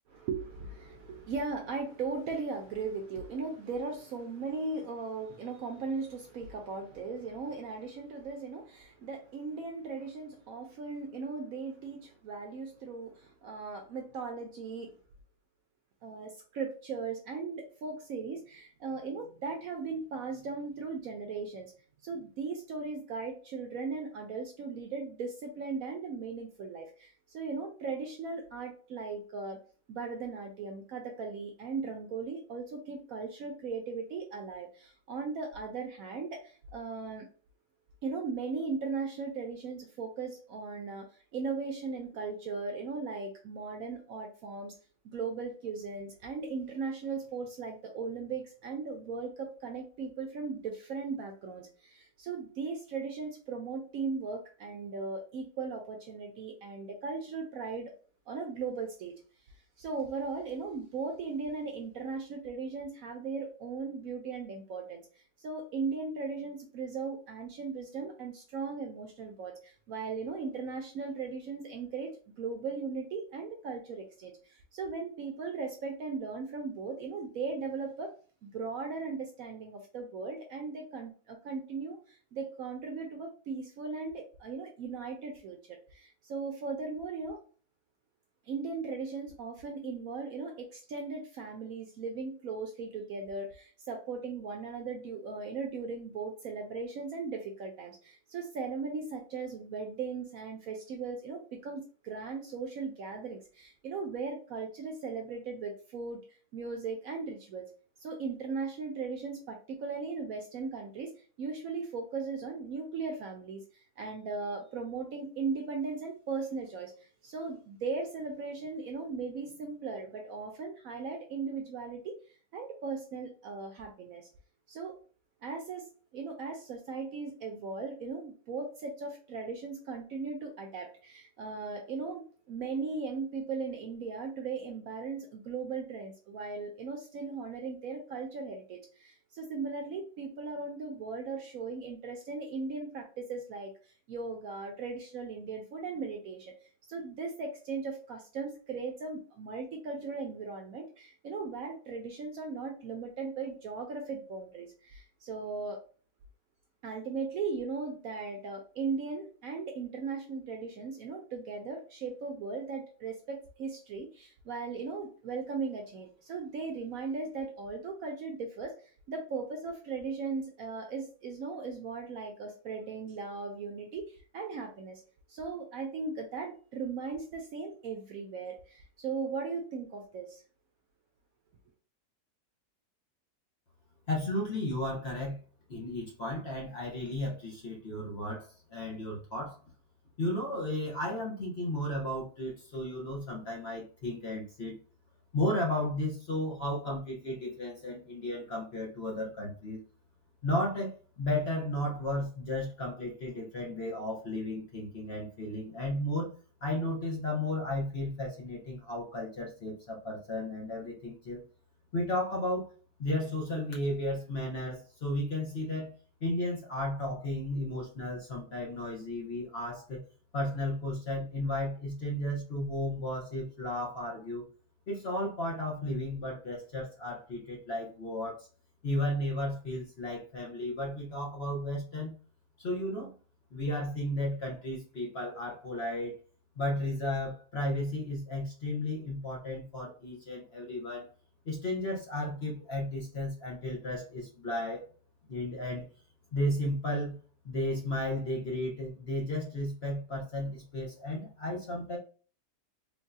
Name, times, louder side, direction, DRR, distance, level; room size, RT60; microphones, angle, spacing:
voice 1, 0.1-14.9 16.0-21.7 22.0-29.6 29.9-37.3 38.0-41.1 41.3-44.7 45.0-57.9 58.3-59.1 59.8-78.1 78.4-85.6 85.9-87.4 88.5-106.2 106.5-107.7 108.0-111.1 111.4-113.6 114.0-116.9 117.2-122.2 122.5-124.3 124.7-124.9 125.4-143.7 144.1-146.5 146.9-155.8 156.8-168.7 169.1-175.0 175.3-180.4, right 4 dB, 70° right, 3 dB, 0.9 m, -38 dB
voice 2, 184.1-185.4 185.7-189.6 190.2-194.8 195.3-199.8 200.4-206.3 206.6-211.4 211.9-212.7 213.0-215.9 216.2-220.0 220.3-224.5 224.9-228.5 228.8-232.1 232.6-233.1 233.5-236.2 236.6-241.1 241.4-244.8 245.3-245.8 246.3-247.2 247.4-252.0, left 1 dB, 45° left, -3 dB, 0.9 m, -34 dB
3.8 x 2.7 x 2.3 m, 0.38 s
omnidirectional pair, 1.8 m